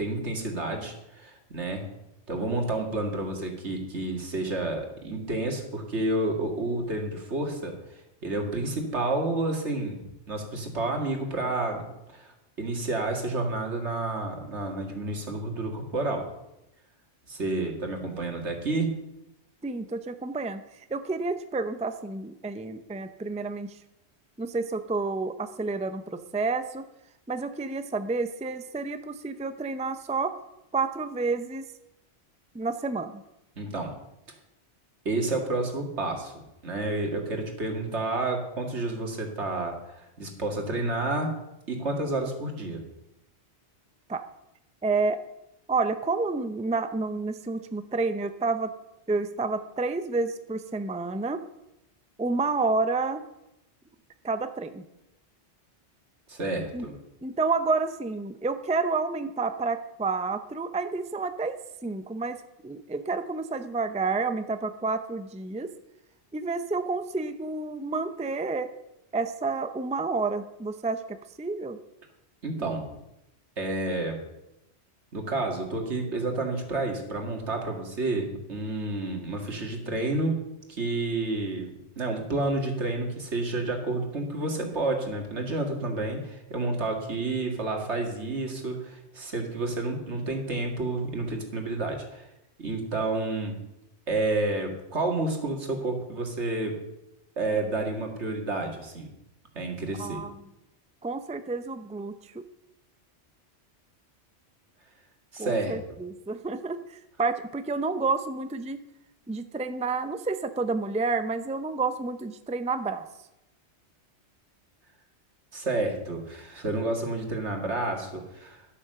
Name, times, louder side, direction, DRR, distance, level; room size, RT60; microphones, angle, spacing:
voice 1, 0.0-1.9 2.3-7.8 8.2-12.3 12.6-16.3 17.3-18.9 33.6-33.9 35.1-41.3 41.7-42.8 56.3-56.9 72.4-72.9 73.6-74.2 75.1-80.4 80.7-92.3 92.6-93.6 94.1-96.8 97.4-99.1 99.5-100.2 105.3-105.8 115.5-118.7, right 2 dB, 80° right, 2 dB, 2.4 m, -30 dB
voice 2, 19.6-20.6 20.9-23.8 24.4-26.8 27.3-30.3 30.7-31.7 32.5-33.2 44.1-44.2 44.8-45.2 45.7-48.7 49.1-51.4 52.2-53.2 54.2-54.9 56.7-56.9 57.2-65.7 66.3-68.7 69.1-71.8 100.0-100.3 101.0-102.4 105.4-108.8 109.3-113.1, right 3 dB, 10° right, 9 dB, 0.4 m, -29 dB
11.5 x 8.5 x 6.7 m, 0.88 s
omnidirectional pair, 1.2 m